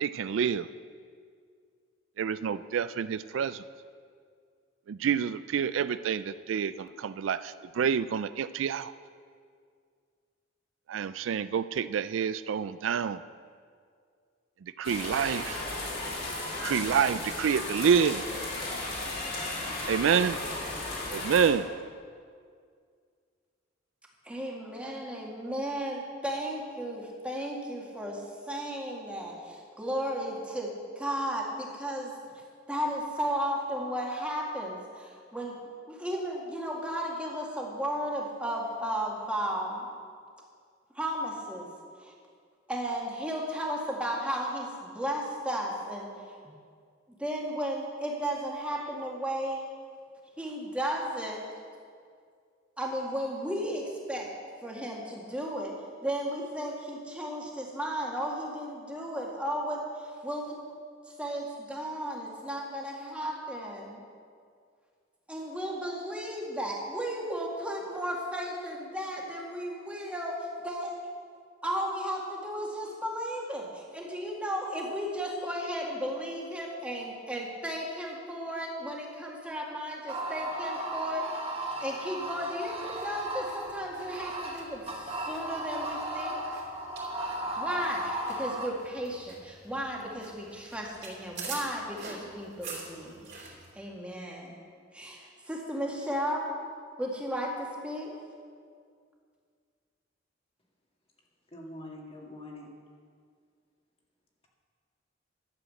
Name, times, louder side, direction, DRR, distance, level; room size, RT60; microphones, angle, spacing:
voice 1, 0.0-0.7 2.2-3.6 4.9-8.9 10.9-13.2 14.8-15.6 16.6-18.2 19.9-20.4 21.1-21.7, right 7 dB, 80° right, 15 dB, 0.4 m, -28 dB
sound 1, 14.8-21.5, left 2 dB, 55° left, 2.9 m, -35 dB
voice 2, 24.2-32.1 32.7-35.6 35.9-39.9 40.9-41.7 42.0-42.1 42.7-46.1 46.4-46.5 47.2-49.6 50.4-51.4 52.8-54.3 54.6-55.7 56.0-60.6 61.2-64.0 65.3-70.9 71.6-81.2 81.8-86.4 87.6-93.3 93.7-94.5 94.9-96.5 97.0-98.1, equal, 5° right, -2 dB, 2.0 m, -34 dB
sound 2, 80.1-88.7, right 1 dB, 30° right, 1.4 m, -35 dB
sound 3, 82.6-93.7, right 4 dB, 55° right, 3.2 m, -47 dB
voice 3, 101.5-102.7, left 1 dB, 30° left, -2 dB, 2.1 m, -44 dB
12.0 x 7.8 x 7.7 m, 2.1 s
head